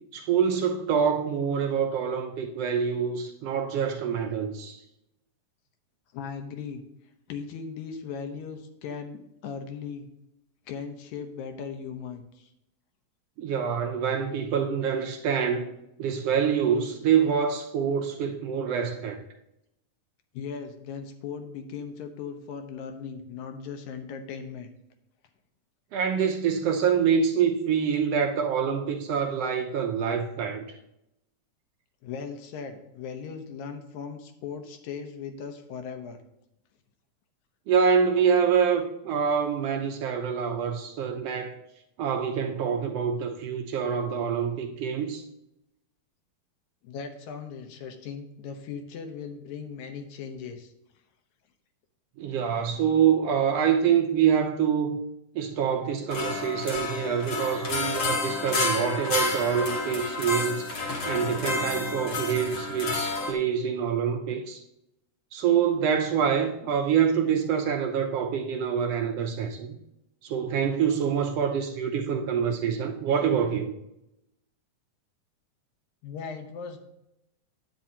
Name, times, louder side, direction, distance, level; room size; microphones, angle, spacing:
voice 1, 0.1-4.8 13.4-15.7 16.0-19.2 25.9-30.6 37.7-41.5 42.0-45.2 52.2-55.0 55.3-64.6 65.3-69.8 70.2-73.7, right 7 dB, 70° right, 1.5 m, -26 dB
voice 2, 6.1-6.8 7.3-10.1 10.7-12.5 20.3-24.7 32.0-36.2 46.8-50.7 76.0-76.8, left 6 dB, 80° left, 2.3 m, -38 dB
sound 1, 56.1-63.3, left 3 dB, 55° left, 1.4 m, -30 dB
10.0 x 8.6 x 2.8 m
omnidirectional pair, 3.4 m